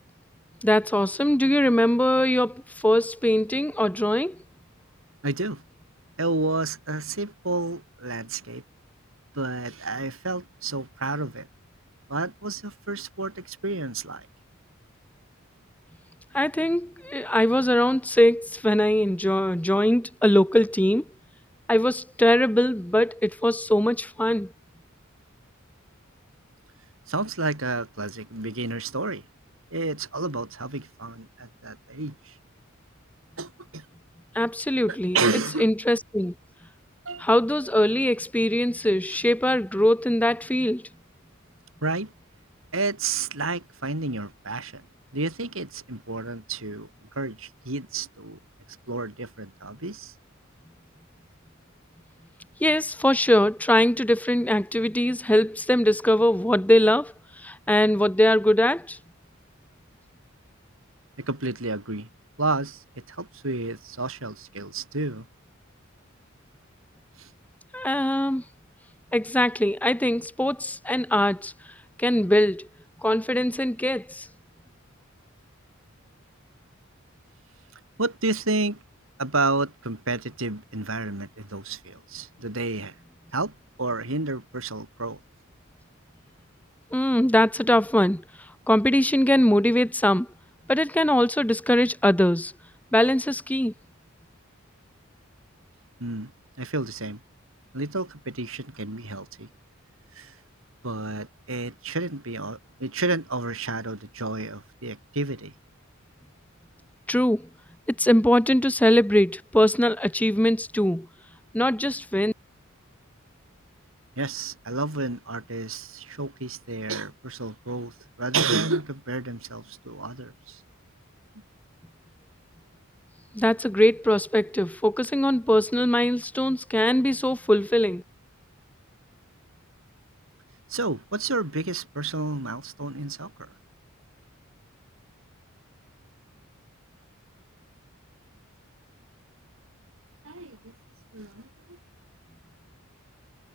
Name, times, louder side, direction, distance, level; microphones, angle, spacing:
voice 1, 0.6-4.4 16.3-21.0 21.7-24.5 34.3-35.2 35.6-36.3 37.2-40.8 52.6-59.0 67.7-68.4 69.1-71.5 72.0-72.7 73.0-74.3 86.9-88.2 88.7-90.3 90.7-92.5 92.9-93.7 107.1-107.5 107.9-111.1 111.5-112.3 123.3-128.0, left 1 dB, 5° left, 1.3 m, -22 dB
voice 2, 5.2-5.6 6.2-8.6 9.3-11.5 12.1-14.3 27.1-29.3 29.7-32.4 33.4-33.8 34.9-35.7 37.1-37.2 41.8-42.1 42.7-44.8 45.1-48.4 48.9-50.1 61.2-62.1 62.4-65.3 67.2-67.3 78.0-78.8 79.2-83.0 83.3-83.5 83.8-85.2 96.0-96.3 96.6-97.2 97.7-99.5 100.2-100.3 100.8-105.5 114.2-120.6 130.7-133.5 140.2-140.7 141.1-141.8, right 3 dB, 75° right, 5.7 m, -30 dB
head